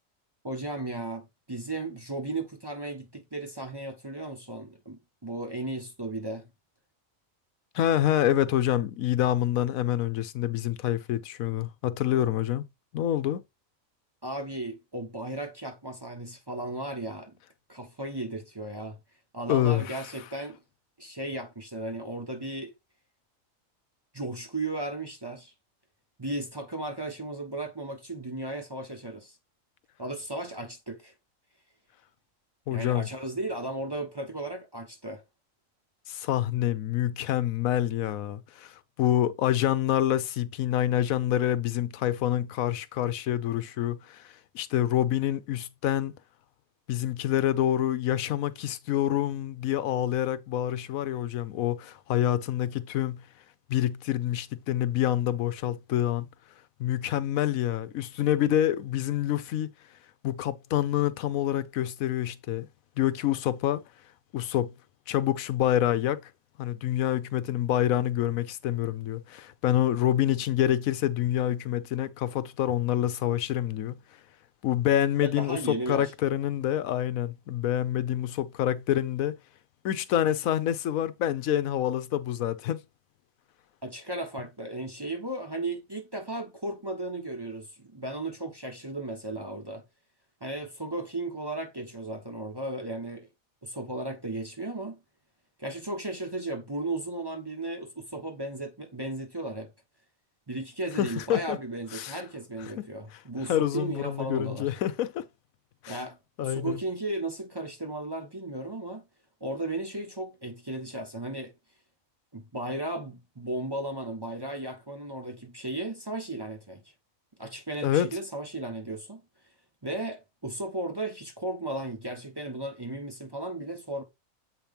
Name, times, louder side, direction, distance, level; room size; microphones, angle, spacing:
voice 1, 0.4-6.5 14.2-17.4 17.7-19.0 19.3-20.6 21.0-22.7 24.1-25.5 26.2-29.4 30.0-31.1 32.7-35.2 75.2-76.1 83.8-89.8 90.4-93.3 93.6-95.0 95.6-99.7 100.5-104.7 105.9-109.0 109.4-111.5 112.3-116.8 117.4-119.2 119.8-124.0, right 2 dB, 20° right, 0.9 m, -35 dB
voice 2, 7.7-12.6 12.9-13.4 19.5-20.1 32.7-33.1 36.1-46.1 46.9-53.2 53.7-56.3 56.8-59.7 60.2-62.7 63.0-63.8 64.3-64.7 65.1-66.3 66.6-74.0 74.6-79.4 79.8-82.8 101.0-101.6 101.9-102.2 102.6-102.9 103.5-105.2 105.8-106.0 106.4-106.8 117.8-118.1, left 11 dB, 85° left, 1.1 m, -27 dB
7.8 x 2.9 x 5.2 m
omnidirectional pair, 1.4 m